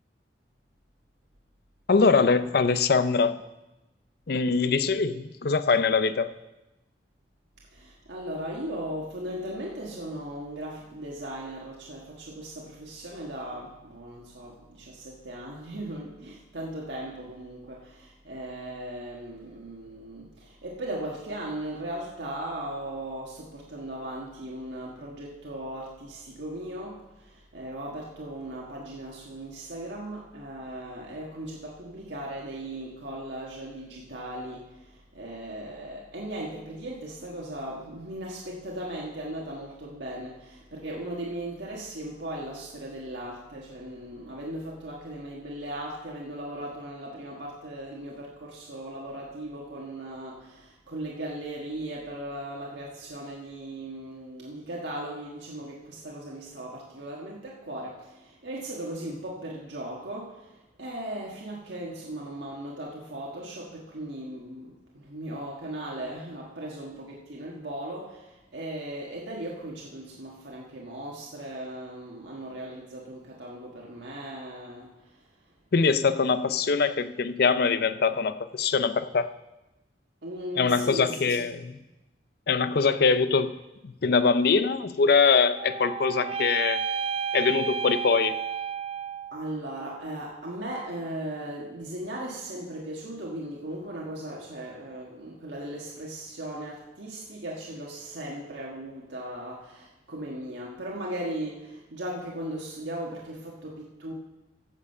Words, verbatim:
Allora, Ale- Alessandra, mm, mi dicevi cosa fai nella vita? Allora, io fondamentalmente sono un graphic designer, cioè faccio questa professione da, boh, non so, diciassette anni, tanto tempo comunque. Ehm, E, poi da qualche anno in realtà ho- sto portando avanti un progetto artistico mio. Eh, ho aperto una pagina su Instagram, eh, e ho cominciato a pubblicare dei collage digitali. Eh, e niente, praticamente sta cosa inaspettatamente è andata molto bene, perché uno dei miei interessi un po' è la storia dell'arte, cioè mh, avendo fatto l'Accademia di Belle Arti, avendo lavorato nella prima parte del mio percorso lavorativo con, eh, con le gallerie per eh, la creazione di, mh, di cataloghi, diciamo che questa cosa mi stava particolarmente a cuore. È iniziato così un po' per gioco. E fino a che insomma non mi ho notato Photoshop e quindi mm, il mio canale ha preso un pochettino il volo e, e da lì ho cominciato insomma a fare anche mostre, ehm, hanno realizzato un catalogo per me. Quindi è stata una passione che pian piano è diventata una professione per te. È Mm, una sì, cosa sì. che, è una cosa che hai avuto fin da bambina oppure è qualcosa che è venuto fuori poi? Allora, eh, a me eh, disegnare è sempre piaciuto, quindi comunque una cosa, cioè eh, quella dell'espressione artistica ce l'ho sempre avuta come mia, però magari già anche quando studiavo, perché ho fatto pittura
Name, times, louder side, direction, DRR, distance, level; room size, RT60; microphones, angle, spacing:
voice 1, 1.9-3.3 4.3-6.3 75.7-79.3 80.6-81.8 82.5-83.5 83.8-86.8 87.3-88.4, left 5 dB, 55° left, 12 dB, 0.5 m, -23 dB
voice 2, 7.7-60.5 60.8-74.9 80.2-81.4 89.3-104.1, right 1 dB, 70° right, -3 dB, 1.5 m, -38 dB
sound 1, 85.1-89.5, right 6 dB, 30° right, 0.3 m, -32 dB
15.0 x 7.3 x 5.5 m, 1.0 s
head